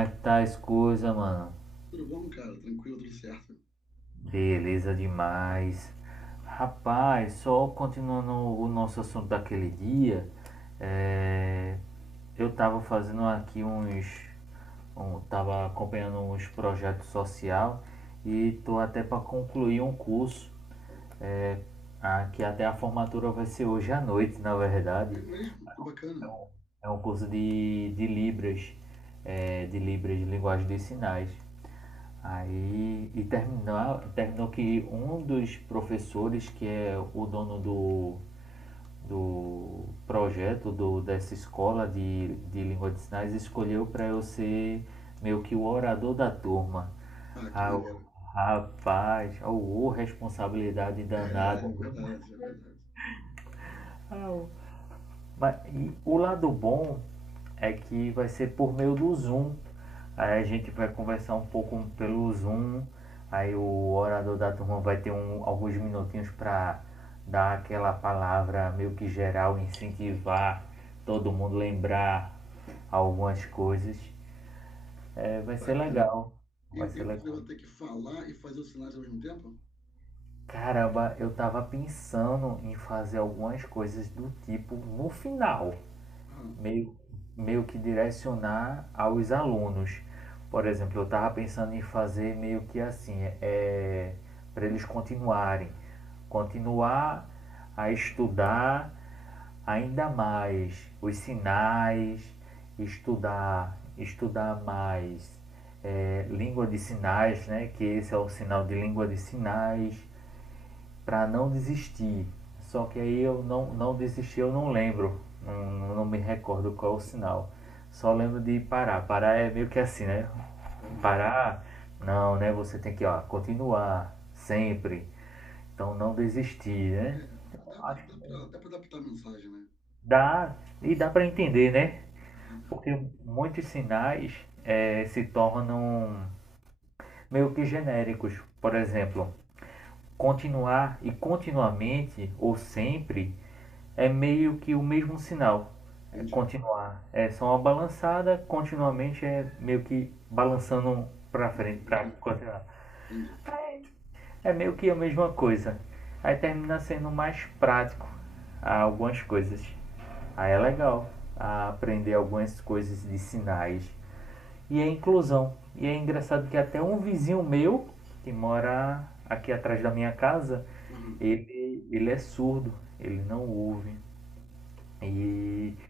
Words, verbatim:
Como é que tá as coisas, mano? Tudo bom, cara? Tranquilo, tudo certo. Beleza demais. Rapaz, só continuando o nosso assunto daquele dia, é, eu tava fazendo aqui uns, um, tava acompanhando uns projetos social e tô até para concluir um curso, é, ah, que até a formatura vai ser hoje à noite, na verdade. É mesmo? Que É bacana. um, é um curso de, de Libras, é, de Libras, de linguagem de sinais. Aí, e terminou, terminou que um dos professores, que é o dono do, do projeto do, dessa escola de, de língua de sinais, escolheu para eu ser meio que o orador da turma. Ah, que Ah, o- maneiro. rapaz, oh, responsabilidade É, danada. é verdade, é verdade. Ah, o- mas, e o lado bom é que vai ser por meio do Zoom. Aí a gente vai conversar um pouco pelo Zoom. Aí o orador da turma vai ter um, alguns minutinhos para dar aquela palavra meio que geral, incentivar todo mundo lembrar algumas coisas. É, vai ser Bacana. legal. E, Vai ser e você legal. vai ter que falar e fazer os sinais ao mesmo tempo? Caramba, eu tava pensando em fazer algumas coisas do tipo no final. Ah, meio, meio que direcionar aos alunos. Por exemplo, eu estava pensando em fazer meio que assim, é, para eles continuarem, continuar a estudar ainda mais os sinais, estudar, estudar mais é, língua de sinais, né? Que esse é o sinal de língua de sinais, para não desistir. Só que aí eu não, não desisti, eu não lembro, não, não me recordo qual é o sinal. Só lembro de parar. Parar é meio que assim, né? uhum. Parar, não, né? Você tem que, ó, continuar sempre. Então não desistir, né? É, dá, Acho dá pra, dá pra adaptar a mensagem, né? dá e dá para entender, né? Uhum. Porque muitos sinais é, se tornam meio que genéricos. Por exemplo, continuar e continuamente ou sempre é meio que o mesmo sinal. É Entendi. continuar. É só uma balançada, continuamente é meio que balançando para frente, para Entendi. continuar. Entendi. É meio que a mesma coisa. Aí termina sendo mais prático algumas coisas. Aí é legal aprender algumas coisas de sinais. E é inclusão. E é engraçado que até um vizinho meu, que mora aqui atrás da minha casa, Uhum. ele, ele é surdo, ele não ouve. E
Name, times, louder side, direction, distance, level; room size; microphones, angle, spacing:
voice 1, 0.0-1.5 4.2-5.7 6.5-10.2 10.8-11.8 12.4-14.2 15.0-17.8 18.2-20.3 21.2-21.6 22.0-25.2 26.3-26.4 26.8-28.7 29.2-31.3 32.2-38.2 39.0-39.8 40.1-41.2 41.6-44.8 45.2-46.8 47.5-47.9 48.3-51.6 53.0-53.2 53.6-53.8 54.1-54.5 55.4-57.0 57.6-59.6 60.2-62.8 63.3-66.7 67.3-70.6 71.1-72.3 72.9-73.9 75.2-76.2 76.8-77.2 80.5-85.7 86.6-86.9 87.4-90.0 90.5-94.1 94.6-95.7 96.3-97.2 97.8-98.9 99.7-100.7 101.0-102.2 102.8-103.7 104.0-105.2 105.8-109.9 111.1-112.2 112.7-115.1 115.4-117.4 118.0-120.4 121.0-121.6 122.0-124.1 124.5-125.0 125.8-127.2 127.8-127.9 128.2-128.3 130.1-130.5 130.8-132.0 132.7-134.4 134.6-136.3 137.3-138.4 138.6-139.3 140.2-143.3 144.0-145.6 146.1-151.0 151.3-152.6 153.5-153.8 154.4-155.7 156.2-157.9 158.6-159.6 160.1-161.1 161.4-163.8 164.7-165.5 165.7-167.8 168.3-169.0 169.3-170.6 171.2-172.7 173.0-174.0 175.0-175.7, right 3 dB, 35° right, 1.2 m, -29 dB
voice 2, 1.9-3.6 25.1-26.4 47.3-48.1 51.1-52.8 54.3-54.4 75.6-76.1 76.7-79.6 86.3-86.6 120.8-121.1 127.1-129.7 132.3-132.8 146.1-146.4 151.5-152.3 153.1-153.4 170.9-171.2, left 3 dB, 50° left, 1.1 m, -42 dB
6.0 x 2.4 x 2.5 m
cardioid pair, 90°, 0 cm